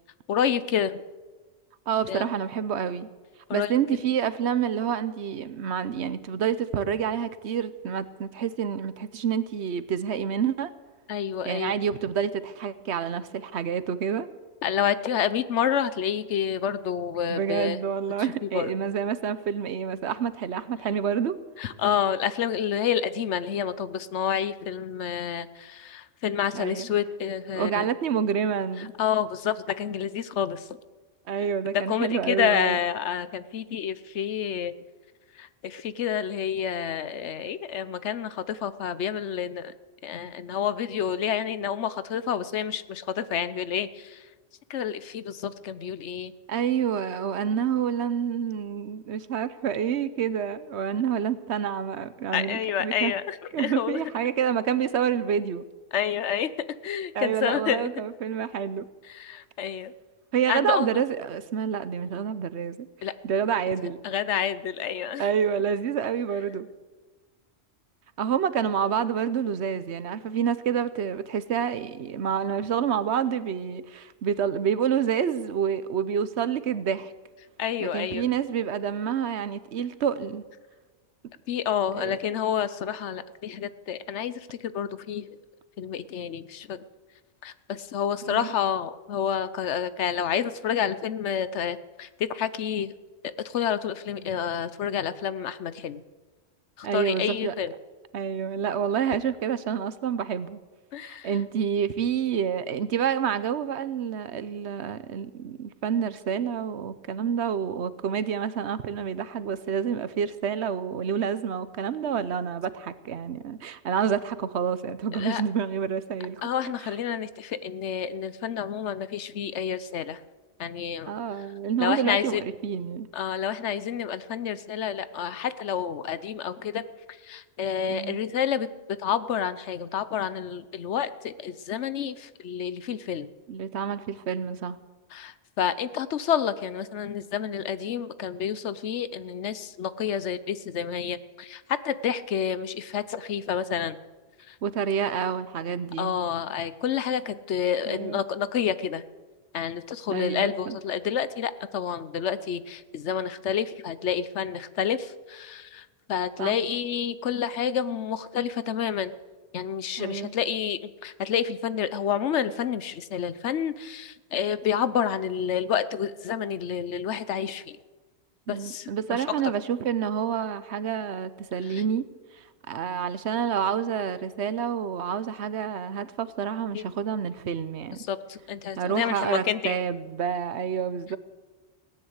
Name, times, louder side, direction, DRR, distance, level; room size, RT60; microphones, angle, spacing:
voice 1, 0.3-1.0 2.1-2.3 3.5-3.7 11.1-11.8 14.6-17.8 18.4-18.7 21.6-27.9 29.0-30.7 31.7-34.7 35.4-39.7 40.0-44.2 44.7-46.3 52.3-54.0 55.9-56.5 56.8-57.9 59.1-59.9 60.5-60.9 63.0-63.1 64.0-65.2 77.6-78.2 81.5-85.3 85.8-86.8 87.4-92.9 93.4-96.0 96.8-97.7 100.9-101.3 115.1-115.4 116.4-120.2 120.6-121.1 121.8-122.4 123.1-126.8 127.2-133.3 135.1-144.0 144.5-144.6 146.0-149.0 149.5-159.1 159.5-167.8 168.5-169.2 171.7-171.8 176.7-176.8 178.0-179.8, left 8 dB, 85° left, 14 dB, 1.1 m, -29 dB
voice 2, 1.9-3.1 3.5-10.7 11.4-14.3 17.3-21.3 26.5-26.9 27.5-28.9 31.3-32.8 46.5-53.1 53.5-55.6 57.1-58.9 60.3-62.9 63.2-64.0 65.2-66.7 68.2-77.1 77.8-80.4 81.9-82.2 88.2-88.5 96.8-97.5 98.1-100.6 101.0-116.4 121.1-123.1 127.9-128.2 133.5-134.8 144.6-146.1 147.9-148.2 150.1-150.8 156.4-156.5 160.0-160.4 168.5-172.0 172.4-178.0 178.8-181.2, right 8 dB, 75° right, 14 dB, 1.1 m, -28 dB
17.5 x 10.0 x 8.1 m, 1.3 s
omnidirectional pair, 1.2 m